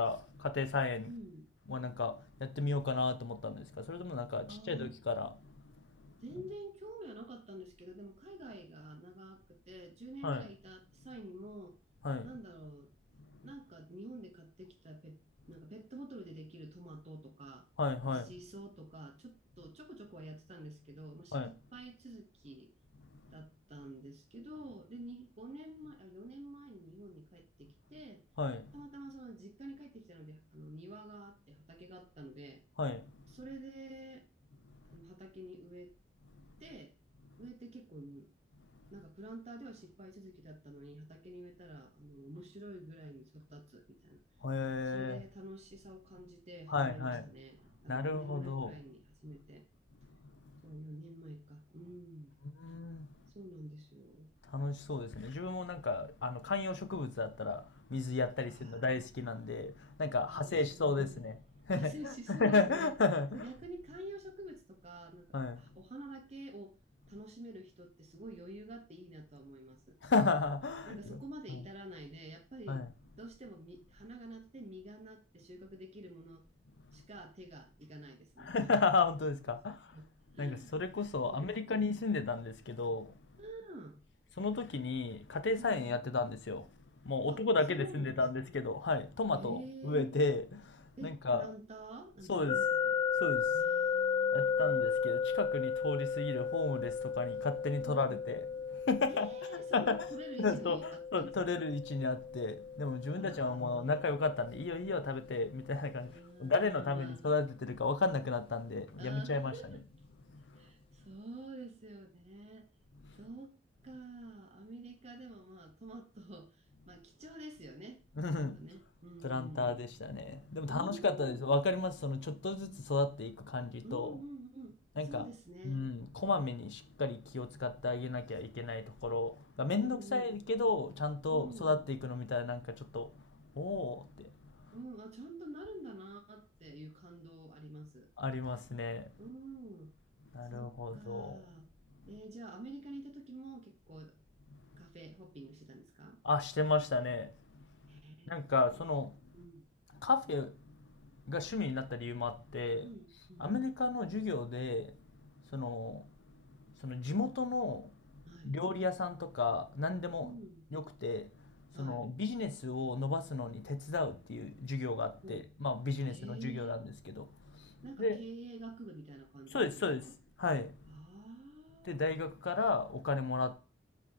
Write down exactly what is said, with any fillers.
家庭菜園はなんかやってみようかなと思ったんですか？それともなんかちっちゃい時から全然興味はなかったんですけど、でも海外が長くてじゅうねんぐらいいた際にも、はい、なんだろう、なんか日本で買ってきたペなんかペットボトルでできるトマトとか、はいはい、シソとかちょっとちょこちょこはやってたんですけど、まあ、失敗続きだったんですけど、でごねんまえあよねんまえに日本に帰ってきて、はい、たまたまその実家に帰ってきたので、あの庭があって畑があったので、はい、それで畑に植えて植えて結構なんかプランターでは失敗続きだったのに畑に植えたらあの面白いぐらいに育つみたいな、へー、それで楽しさを感じて始めましたね。はいはい、なるほど。よねんぐらいに始めて、そうよねんまえか。うん。うんそうなんですよ。楽しそうですね。自分もなんかあの観葉植物だったら水やったりするの大好きなんで、なんか派生しそうですね。派生しそう。逆に観葉植物とかなんかお花だけを楽しめる人ってすごい余裕があっていいなとは思います。なんかそこまで至らないで、やっぱりどうしても花がなって実がなって収穫できるものしか手がいかないですね。本当ですか？なんかそれこそアメリカに住んでたんですけど、うん、その時に家庭菜園やってたんですよ。もう男だけで住んでたんですけど、はい、トマト植えて、えー、なんかそうですそうですやってたんですけど、近くに通り過ぎるホームレスとかに勝手に取られて、えー、そう取れる位置にあって、でも自分たちはもう仲良かったんで、いいよいいよ食べてみたいな感じ、誰のために育ててるか分かんなくなったんでやめちゃいましたね。そうですよね。そっか、アメリカでもまあトマト、まあ貴重ですよね。プランターでしたね。でも楽しかったです。わかります。そのちょっとずつ育っていく感じと、なんか、うん、こまめにしっかり気を使ってあげなきゃいけないところがめんどくさいけど、ちゃんと育っていくのみたいな、なんかちょっとおおって。うん、あ、ちゃんとなるんだなっていう感動あります。ありますね。うん。なるほど。えー、じゃあアメリカにいた時も結構カフェホッピングしてたんですか？あ、してましたね。なんかそのカフェが趣味になった理由もあって、アメリカの授業でそのその地元の料理屋さんとか何でもよくて、そのビジネスを伸ばすのに手伝うっていう授業があって、まあビジネスの授業なんですけど、なんか経営学部みたいな感じ。そうですそうです。はい。で大学からお金もらっ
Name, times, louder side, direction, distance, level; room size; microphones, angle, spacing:
voice 1, 0.0-1.1 1.7-5.7 6.0-6.1 10.2-10.5 12.0-12.3 13.3-13.4 17.8-18.3 21.3-21.5 28.4-28.7 32.8-33.2 44.4-45.2 46.7-47.2 47.9-48.8 50.5-50.6 52.6-53.1 54.4-61.4 61.7-63.5 65.3-65.6 70.0-71.2 71.5-71.6 72.7-72.9 78.4-80.0 80.4-83.2 84.4-86.7 87.0-91.5 92.3-92.6 93.2-93.6 94.3-98.5 98.7-100.1 100.4-109.5 110.3-110.6 113.0-113.1 118.2-118.6 119.2-124.1 125.0-125.2 125.6-133.2 133.5-134.3 134.6-134.8 138.2-139.1 140.3-141.4 144.5-144.6 146.2-147.3 147.8-148.0 148.3-149.1 150.0-152.9 153.4-154.9 155.2-156.1 156.3-156.4 156.8-160.3 160.7-161.3 161.7-168.2 169.5-170.1 170.4-170.8 171.8-173.5, left 3 dB, 90° left, 0.6 m, -34 dB
voice 2, 1.1-1.5 4.5-5.0 6.2-11.8 12.2-12.9 13.4-15.2 15.5-17.7 18.0-22.7 23.3-28.2 28.7-32.6 33.3-34.3 34.9-35.9 36.6-36.9 37.4-38.3 38.9-44.2 44.8-49.6 50.6-52.3 53.2-54.3 58.5-59.0 60.3-61.2 61.7-62.9 63.3-66.8 67.1-70.0 70.9-72.8 73.2-76.4 76.9-78.7 79.7-80.1 80.3-80.7 81.2-81.8 83.4-84.0 85.6-85.9 87.3-88.5 89.3-90.1 91.0-93.0 93.5-94.8 97.8-98.2 99.1-101.6 102.9-104.1 106.1-107.3 109.0-109.8 110.6-112.7 113.1-113.5 113.8-119.8 120.7-121.4 123.8-125.8 129.8-130.3 131.3-131.8 134.7-138.1 139.2-139.9 140.4-141.7 142.1-144.2 144.8-146.2 147.9-148.3 148.6-148.8 149.3-149.6 152.8-153.5 158.2-158.6 160.2-160.7 161.7-162.0 165.2-165.5 166.0-166.8 167.8-170.1 170.9-172.0, right 1 dB, 35° right, 0.8 m, -49 dB
sound 1, 92.5-105.4, left 6 dB, 30° left, 0.4 m, -35 dB
5.8 x 3.4 x 4.7 m
head